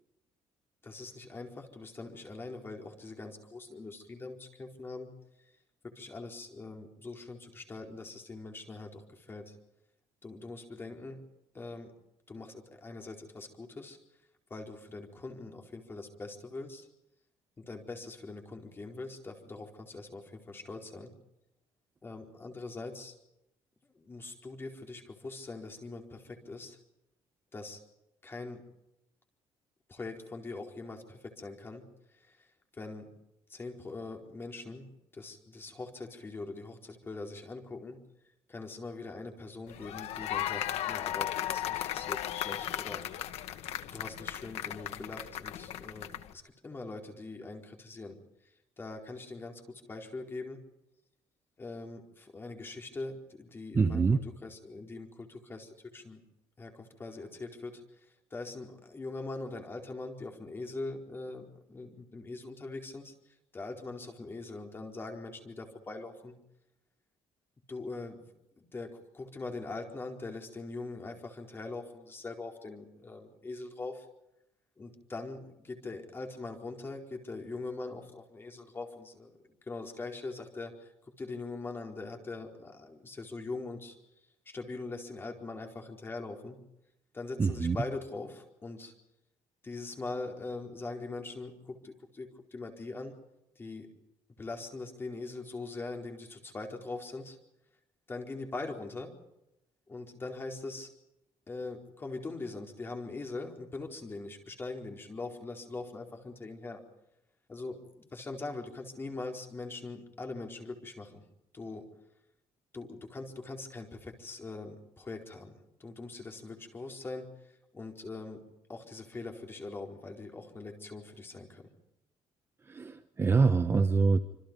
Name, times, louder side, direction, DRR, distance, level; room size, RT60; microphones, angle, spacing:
voice 1, 0.8-5.1 5.4-5.5 5.8-9.5 10.2-11.2 11.5-11.9 12.3-14.0 14.5-16.9 17.6-21.1 22.0-23.2 23.9-26.8 27.5-27.8 28.2-28.6 29.9-31.8 32.1-33.1 33.5-38.0 38.5-43.1 43.9-48.2 48.4-50.6 51.6-56.2 56.6-66.4 67.7-68.3 68.6-74.1 74.8-84.0 84.5-86.6 87.1-88.9 89.6-93.1 93.6-93.9 94.4-97.4 98.1-99.1 99.9-100.9 101.5-106.8 107.5-111.2 111.5-111.9 112.7-118.4 118.7-121.7, left 3 dB, 20° left, 2 dB, 4.5 m, -42 dB
sound 1, 39.7-46.3, left 12 dB, 75° left, 1.7 m, -36 dB
voice 2, 53.7-54.2 87.4-87.8 122.7-124.2, right 4 dB, 20° right, 8 dB, 1.2 m, -25 dB
27.0 x 26.5 x 5.4 m, 0.83 s
cardioid pair, 150°, 11 cm